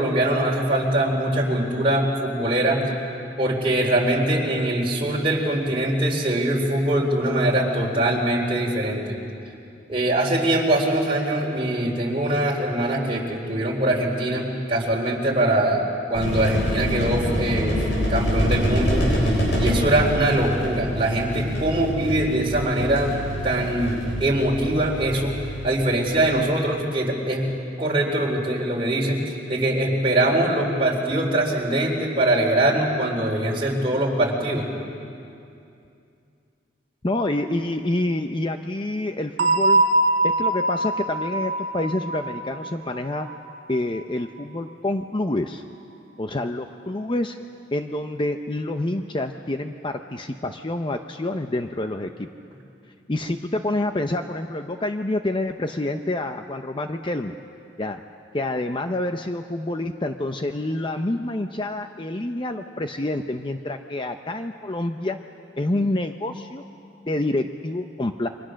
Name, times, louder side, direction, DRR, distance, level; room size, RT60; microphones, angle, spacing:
voice 1, 0.0-2.8 3.4-9.2 9.9-15.8 16.1-17.8 18.1-19.1 19.6-23.1 23.4-25.4 25.6-27.5 27.8-34.7, right 1 dB, 30° right, -2 dB, 3.7 m, -22 dB
sound 1, 16.1-25.7, equal, 70° left, 7.6 m, -26 dB
voice 2, 37.0-39.8 40.2-43.3 43.7-45.6 46.2-47.4 47.7-52.3 53.1-57.3 57.8-58.0 58.3-65.2 65.6-66.6 67.1-68.3, left 1 dB, 25° left, 6 dB, 0.7 m, -27 dB
sound 2, 39.4-44.0, right 2 dB, 80° right, 1.1 m, -23 dB
29.5 x 24.0 x 6.4 m, 2.5 s
head